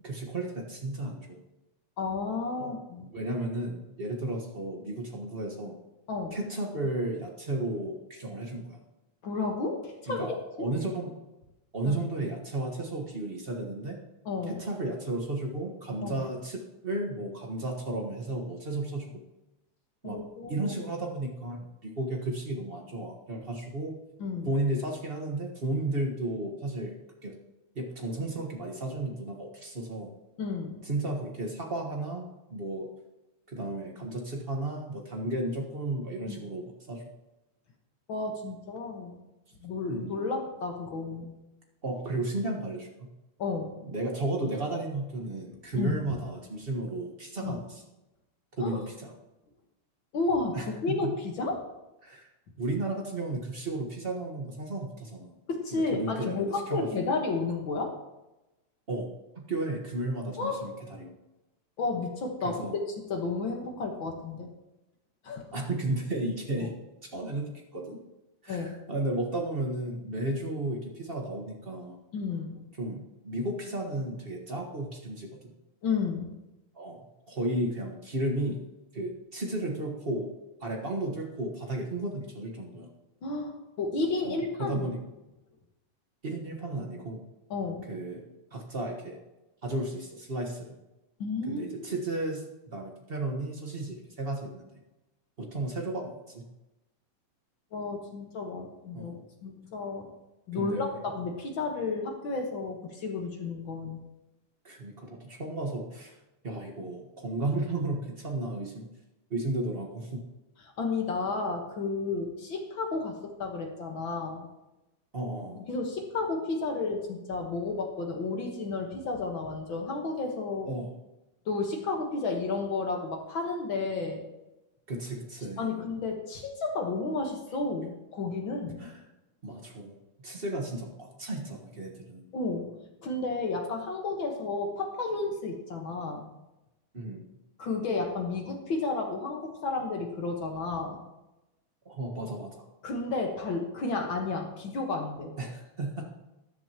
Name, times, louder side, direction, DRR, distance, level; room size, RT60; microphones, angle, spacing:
voice 1, 0.0-1.4 2.5-2.7 3.0-5.8 6.3-8.8 10.1-11.2 11.7-14.0 14.5-19.2 20.0-20.2 20.5-24.0 24.4-26.9 27.2-27.3 27.7-30.1 30.8-32.9 33.5-37.0 39.9-40.2 41.8-42.9 43.9-47.8 48.6-49.1 50.5-51.1 52.0-52.3 52.6-55.3 55.7-57.2 58.9-59.1 59.3-61.1 62.4-62.8 65.5-66.7 67.0-68.0 68.4-72.0 72.8-75.5 76.7-77.0 77.3-78.6 78.9-80.3 80.6-82.9 84.2-85.0 86.2-87.2 87.8-88.2 88.5-89.2 89.6-90.7 91.5-92.4 92.7-94.8 95.4-96.4 98.9-99.2 100.5-101.0 104.6-106.2 106.4-108.9 109.3-110.2 115.1-115.7 120.6-120.9 124.9-125.7 128.8-129.0 129.4-130.0 130.2-132.3 136.9-137.2 141.8-142.7 145.4-146.0, right 2 dB, 40° right, 1 dB, 0.8 m, -33 dB
voice 2, 2.0-3.1 6.1-6.4 9.2-10.3 10.6-10.7 11.8-12.0 14.2-14.6 16.0-16.3 20.0-20.7 24.2-24.5 30.4-30.7 36.3-36.4 38.1-39.2 39.6-41.3 43.4-43.8 45.7-46.0 47.4-47.6 48.6-48.8 50.1-51.6 55.5-57.9 60.4-60.6 61.8-62.6 63.1-64.5 65.2-65.5 66.6-66.7 68.5-68.8 72.1-72.5 75.8-76.3 83.2-84.9 87.5-87.9 91.2-91.9 97.7-99.1 99.4-100.1 100.5-104.0 110.8-114.5 115.7-120.7 121.4-124.2 125.6-128.9 132.3-132.7 133.0-136.3 137.6-141.0 142.8-145.3, left 3 dB, 50° left, 2 dB, 1.8 m, -32 dB
14.0 x 10.5 x 3.0 m, 0.96 s
omnidirectional pair, 3.4 m